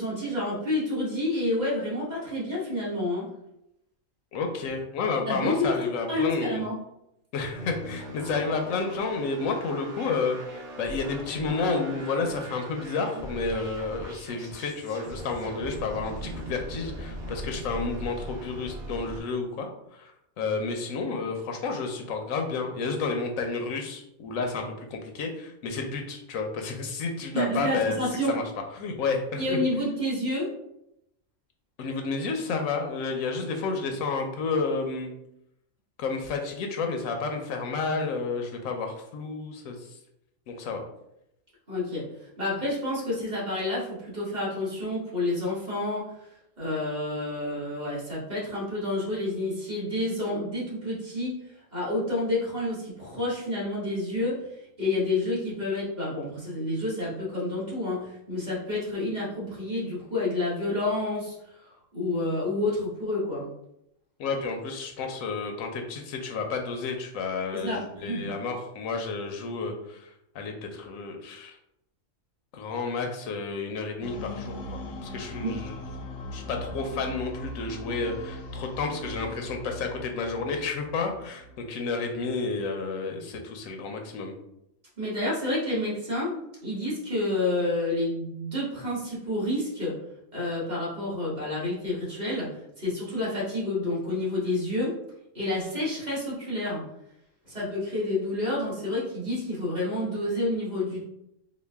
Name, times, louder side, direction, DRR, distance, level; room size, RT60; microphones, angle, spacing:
voice 1, 0.0-3.3 5.3-5.7 6.1-6.7 27.3-28.4 29.4-30.5 41.7-42.0 42.4-46.1 46.6-51.4 51.7-54.4 54.8-61.3 61.9-63.5 67.5-68.3 75.4-75.5 85.0-89.9 90.3-92.5 92.8-94.9 95.3-96.8 97.4-101.0, left 1 dB, 35° right, -8 dB, 1.5 m, -29 dB
voice 2, 4.3-6.6 7.3-20.1 20.4-28.0 28.3-28.4 28.8-29.6 31.8-35.1 36.0-39.9 40.5-40.8 64.2-70.1 70.3-71.6 72.5-75.8 76.3-84.4, left 4 dB, 90° left, 3 dB, 1.1 m, -31 dB
sound 1, 7.5-19.2, right 1 dB, 60° right, 1.5 m, -40 dB
sound 2, 74.0-82.2, left 1 dB, 70° left, 0.9 m, -39 dB
3.9 x 2.3 x 3.4 m, 0.81 s
omnidirectional pair, 1.4 m